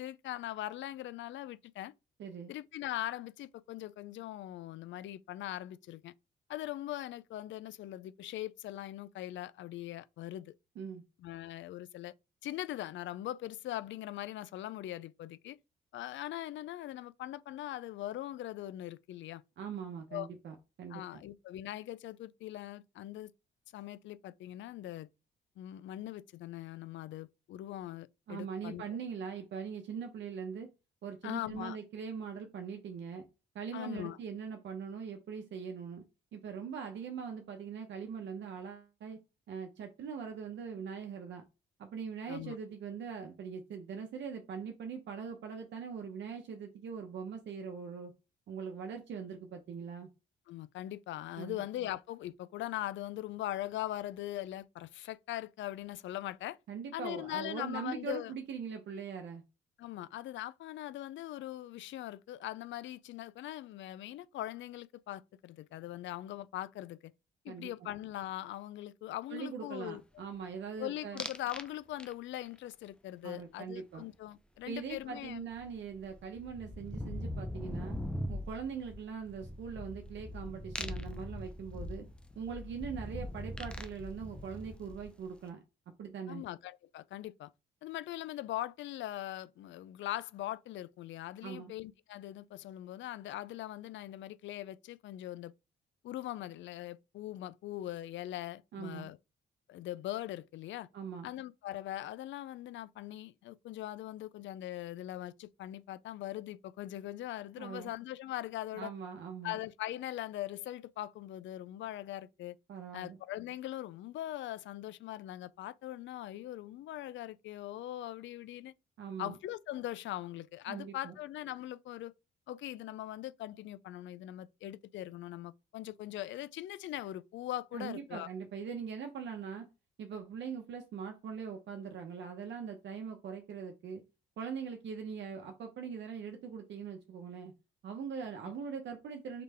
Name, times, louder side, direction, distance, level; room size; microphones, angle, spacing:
voice 1, 0.0-1.9 2.5-6.1 6.5-10.5 11.2-12.1 12.4-15.6 15.9-19.4 20.1-20.3 20.9-23.3 23.7-25.1 25.6-28.8 31.2-31.8 33.7-34.2 42.3-42.6 50.5-56.6 56.9-58.3 59.8-67.1 67.4-70.0 70.8-75.5 86.3-87.5 87.8-95.5 96.0-99.2 99.7-100.9 101.2-108.9 109.4-112.5 112.9-118.7 119.2-122.1 122.5-128.3, left 14 dB, 70° left, 0.4 m, -41 dB
voice 2, 2.2-2.5 10.8-11.0 19.6-21.2 28.3-30.7 31.0-33.2 33.5-36.0 36.3-39.2 39.5-41.4 41.8-48.1 48.5-50.1 51.4-51.6 56.7-59.4 67.5-67.9 69.3-71.2 73.2-74.1 74.7-78.0 78.3-82.1 82.4-85.6 86.0-86.4 91.4-91.7 98.7-99.1 100.9-101.3 107.6-107.9 108.7-109.6 112.7-113.2 119.0-119.3 120.7-121.1 127.7-129.7 130.0-134.0 134.4-137.5 137.8-139.4, right 6 dB, 65° right, 0.9 m, -42 dB
sound 1, 71.2-71.7 72.0-72.5 74.9-75.0 75.2-85.3, left 1 dB, 5° left, 0.6 m, -41 dB
3.9 x 3.3 x 3.5 m
cardioid pair, 90°, 20 cm